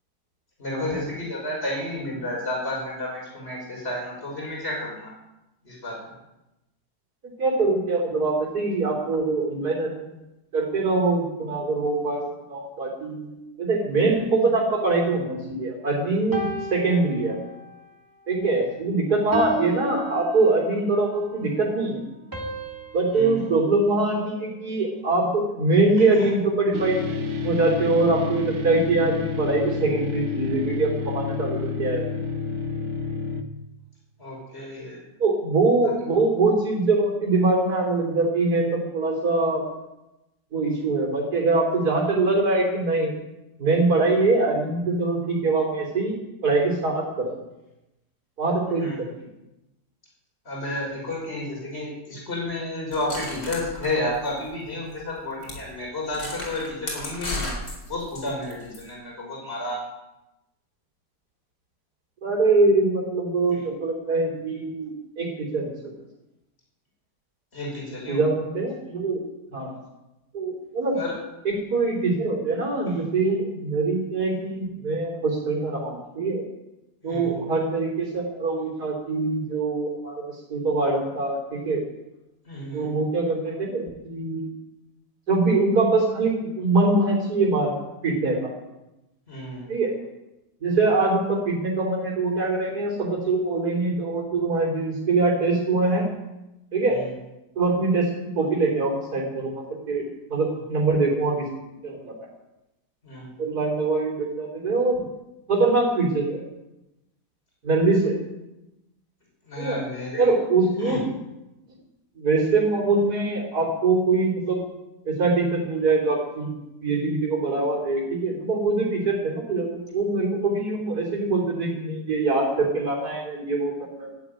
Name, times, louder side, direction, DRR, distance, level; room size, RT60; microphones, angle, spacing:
voice 1, 0.6-5.1 5.6-6.0 23.1-23.5 26.0-26.3 34.2-35.0 35.8-35.9 48.8-49.0 50.5-57.6 57.9-59.8 67.5-68.2 71.0-71.2 77.0-77.4 82.4-82.9 89.3-89.7 96.9-97.1 103.0-103.3 109.4-110.3 110.8-111.0, left 1 dB, 40° left, -2 dB, 5.9 m, -31 dB
voice 2, 7.4-10.1 10.5-13.3 13.6-17.4 18.3-22.0 22.9-27.1 27.4-32.0 35.2-39.7 40.5-43.1 43.6-46.2 46.4-47.4 48.4-49.1 62.2-65.9 68.1-69.3 69.5-69.7 70.3-71.0 71.4-76.4 77.0-81.8 82.7-84.4 85.3-87.7 88.0-88.5 89.7-90.0 90.6-96.1 96.7-97.1 97.6-101.5 101.8-102.1 103.4-105.0 105.5-106.4 107.6-108.2 109.6-109.8 110.2-111.0 112.2-114.6 115.1-116.6 116.8-123.7 124.0-124.1, right 3 dB, 70° right, -2 dB, 4.1 m, -23 dB
sound 1, 16.3-17.9 18.3-18.6 19.3-21.0 22.3-24.7, right 1 dB, 10° right, 2.8 m, -35 dB
sound 2, 26.7-33.4, left 4 dB, 50° right, 1.4 m, -29 dB
sound 3, 52.9-54.7 55.0-55.1 55.4-55.6 56.1-58.8, left 2 dB, 85° left, 4.7 m, -34 dB
13.0 x 12.0 x 9.1 m, 0.96 s
omnidirectional pair, 1.7 m